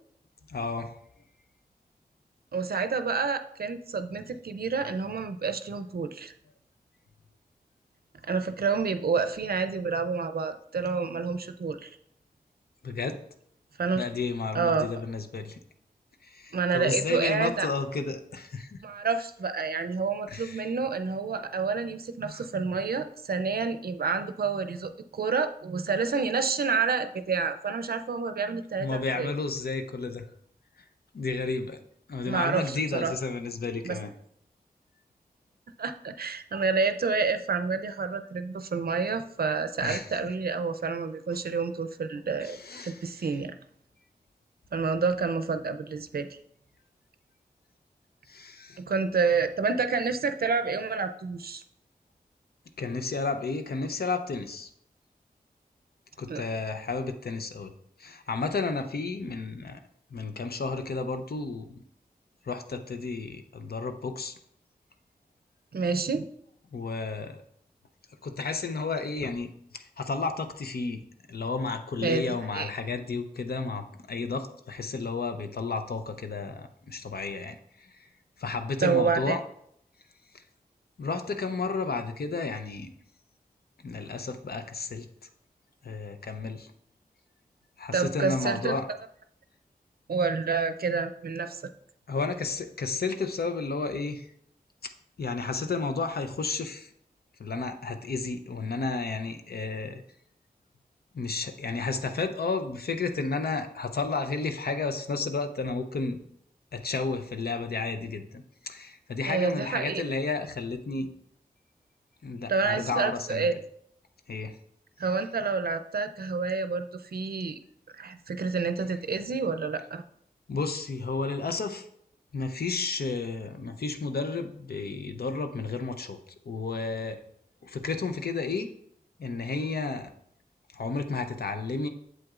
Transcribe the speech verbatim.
اه. وساعتها بقى كانت صدمتي الكبيرة ان هما مبيبقاش ليهم طول. انا فاكراهم بيبقوا واقفين عادي وبيلعبوا مع بعض، طلعوا ملهمش طول. بجد؟ لا فانا دي معلومة جديدة اه بالنسبة لي. ما انا طب ازاي لقيته قاعد. بينطوا كده؟ معرفش بقى، يعني هو مطلوب منه ان هو اولا يمسك نفسه في المية، ثانيا يبقى عنده باور يزق الكورة، وثالثا ينشن على البتاع. فانا مش عارفة هما بيعملوا هما التلاتة ازاي. بيعملوا ازاي كل ده؟ دي غريبة. أو دي معلومة معرفش جديدة أساسا بصراحة. بالنسبة لي بس كمان. انا لقيته واقف عمال يحرك رجله في المية، فسألت قالوا لي هو فعلا ما بيكونش ليهم طول في ال- في البسين يعني. فالموضوع كان مفاجأة بالنسبة لي. كنت طب انت كان نفسك تلعب ايه وما لعبتوش؟ كان نفسي ألعب إيه؟ كان نفسي ألعب تنس. كنت حابب التنس أوي. عامة أنا في من من كام شهر كده برضو رحت ابتدي اتدرب بوكس. ماشي. وكنت حاسس ان هو ايه يعني هطلع طاقتي فيه، اللي هو مع هي الكلية دي ومع حقيقة. الحاجات دي وكده، مع اي ضغط بحس اللي هو بيطلع طاقة كده مش طبيعية يعني. فحبيت طب وبعدين؟ الموضوع. رحت كام مرة بعد كده يعني، للأسف بقى كسلت آه، كمل. حسيت طب ان كسلت الموضوع. بسبب ولا كده من نفسك؟ هو انا كس... كسلت بسبب اللي هو ايه، يعني حسيت الموضوع هيخش في في اللي انا هتأذي، وان انا يعني آه، مش يعني هستفاد اه بفكرة ان انا هطلع غلي في حاجة، بس في نفس الوقت انا ممكن اتشوه في اللعبة دي عادي جدا. فدي حاجة هي من دي الحاجات اللي حقيقة. هي خلتني طب انا لا عايز ارجع ورا اسألك سنة. سؤال. هي هو انت لو لعبتها كهواية برضو في فكرة ان انت تتأذي ولا لأ؟ بصي، هو للأسف مفيش آه، مفيش مدرب بيدرب من غير ماتشات، و- وفكرتهم في كده ايه، ان هي عمرك ما هتتعلمي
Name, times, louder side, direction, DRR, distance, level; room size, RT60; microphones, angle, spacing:
voice 1, 0.5-0.9 12.8-13.2 13.9-15.6 16.2-18.8 20.3-20.7 22.3-22.5 28.8-30.3 30.8-30.9 31.1-31.8 32.1-34.1 39.8-40.1 42.4-43.3 48.3-48.8 52.8-54.7 56.2-57.7 58.0-59.8 60.1-61.8 62.4-64.4 66.7-67.4 68.2-71.0 71.3-78.1 78.4-79.4 80.3-80.4 81.0-82.9 83.8-85.3 85.8-86.7 87.8-88.9 92.1-94.3 94.8-94.9 95.2-96.9 97.4-100.0 101.1-106.2 106.7-111.1 112.2-113.5 114.3-114.5 120.5-121.9 122.3-126.2 126.4-127.2 127.6-128.7 129.2-130.1 130.7-131.9, left 4 dB, 75° left, 7 dB, 0.6 m, -32 dB
voice 2, 2.5-6.3 8.2-11.9 13.8-14.0 14.5-14.9 16.5-17.7 18.8-29.3 32.2-33.1 33.8-34.0 35.8-42.6 42.8-43.6 44.7-46.4 48.8-51.6 56.3-56.4 65.7-66.3 72.0-72.7 78.8-79.4 87.9-88.7 90.1-91.6 109.3-110.0 112.5-113.5 115.0-117.6 117.9-120.0, right 5 dB, 70° right, 10 dB, 0.5 m, -29 dB
7.7 x 7.7 x 2.4 m, 0.69 s
wide cardioid pair, 60°, 16 cm